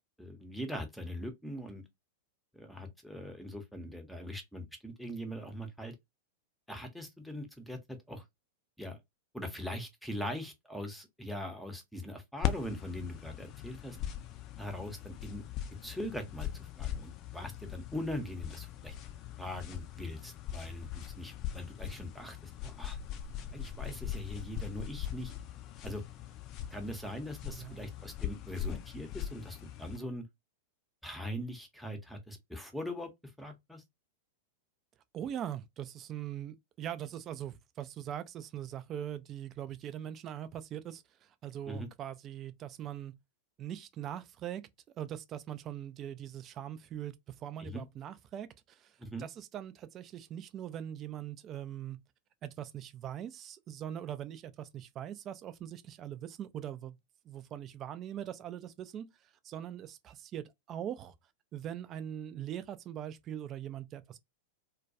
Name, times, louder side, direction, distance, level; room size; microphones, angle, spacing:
voice 1, 0.2-1.8 2.5-6.0 6.7-7.8 8.1-8.2 8.8-9.0 9.3-14.0 14.6-15.4 15.8-18.9 19.4-23.0 23.5-25.3 25.8-26.0 26.7-30.2 31.0-33.1 33.4-33.8 41.7-41.9 47.6-47.9 49.0-49.3, equal, ahead, 0.7 m, -41 dB
sound 1, 12.4-30.0, left 10 dB, 40° left, 0.4 m, -41 dB
voice 2, 27.4-27.9 35.1-43.1 43.6-44.7 45.0-52.0 52.4-57.0 57.3-59.1 59.4-61.1 61.5-64.2, right 10 dB, 35° right, 0.3 m, -41 dB
2.2 x 2.2 x 2.6 m
figure-of-eight pair, 95°, 0 cm